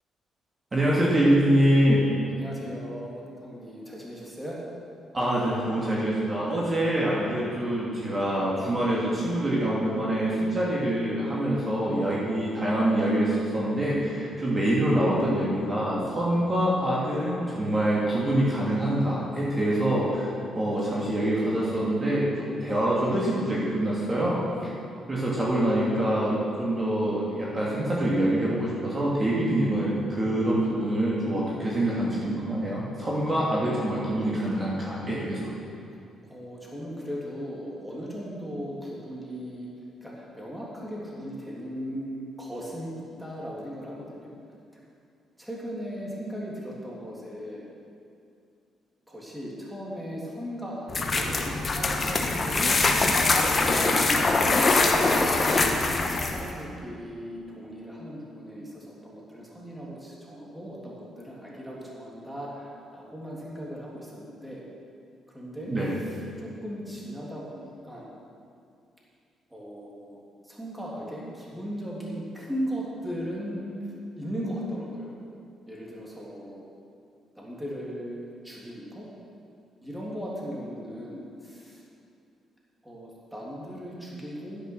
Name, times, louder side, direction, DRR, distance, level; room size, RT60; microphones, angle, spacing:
voice 1, 0.7-2.0 5.1-24.7 25.1-26.3 26.6-35.5 65.6-65.9, right 1 dB, 30° right, -6 dB, 2.6 m, -25 dB
voice 2, 2.3-4.6 15.3-15.4 36.3-39.7 40.0-44.3 45.4-47.7 49.1-52.7 53.6-64.6 65.3-68.1 69.5-70.2 70.4-75.2 75.7-76.6 77.3-79.1 79.8-81.8 82.8-84.6, equal, 5° right, -5 dB, 3.3 m, -37 dB
sound 1, 50.9-56.5, left 3 dB, 35° left, 1.4 m, -23 dB
10.5 x 10.0 x 6.4 m, 2.5 s
cardioid pair, 90°, 0 cm